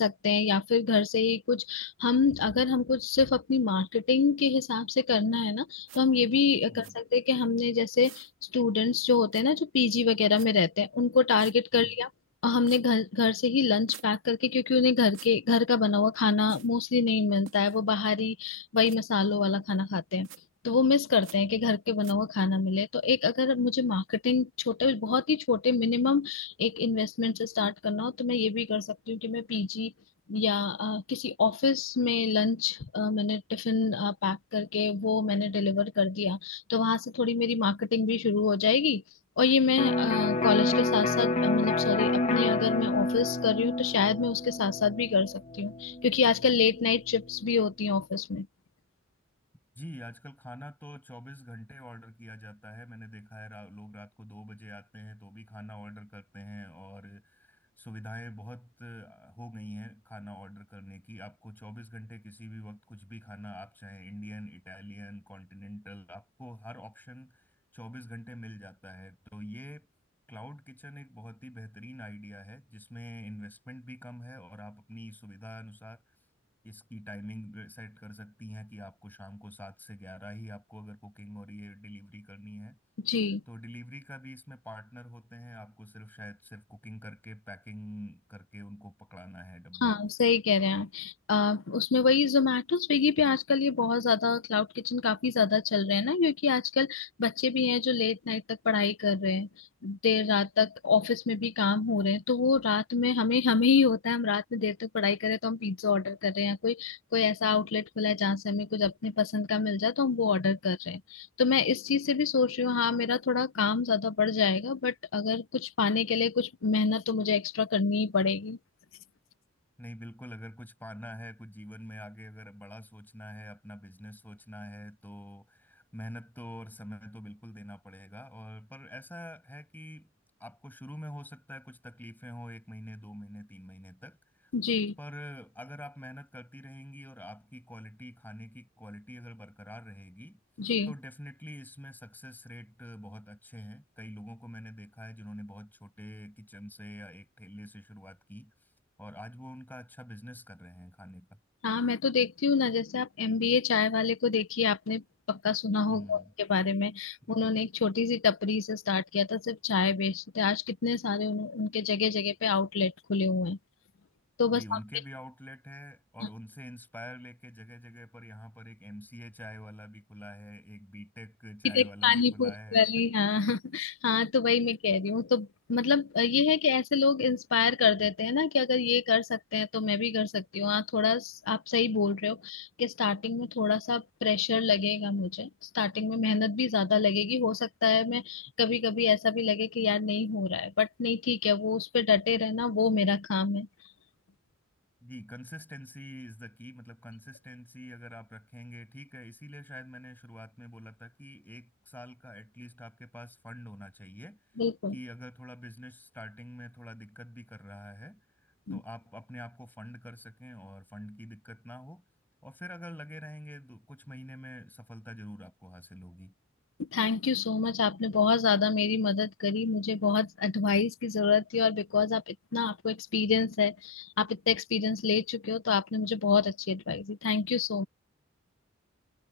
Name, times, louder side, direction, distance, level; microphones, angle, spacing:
voice 1, 0.0-8.3 8.5-12.1 12.4-20.3 20.6-29.9 30.3-39.0 39.4-48.5 83.1-83.4 89.8-99.5 99.8-118.6 134.5-134.9 140.6-140.9 151.6-155.0 155.3-163.6 164.4-164.6 171.7-185.5 185.7-193.7 204.6-204.9 208.7-208.8 216.8-227.9, left 5 dB, 85° left, 0.6 m, -26 dB
sound 1, 5.9-6.0 6.8-6.9 8.0-8.3 9.3-9.4 10.4-10.5 11.4-11.5 12.7-12.8 13.9-14.1 15.1-15.3 16.5-16.7 17.5-17.8 18.9-19.0 20.2-20.4 21.2-21.4 22.0-22.1, right 6 dB, 90° right, 2.4 m, -46 dB
Electric guitar, 39.8-47.4, left 2 dB, 35° left, 1.1 m, -29 dB
voice 2, 49.8-69.9 70.3-76.0 76.6-82.8 83.5-89.9 119.8-130.1 130.4-134.5 135.0-140.4 140.9-148.7 149.0-151.4 155.9-156.3 164.5-172.8 195.0-204.6 204.9-208.2 208.7-212.0 212.4-216.3, equal, 10° left, 6.1 m, -46 dB
head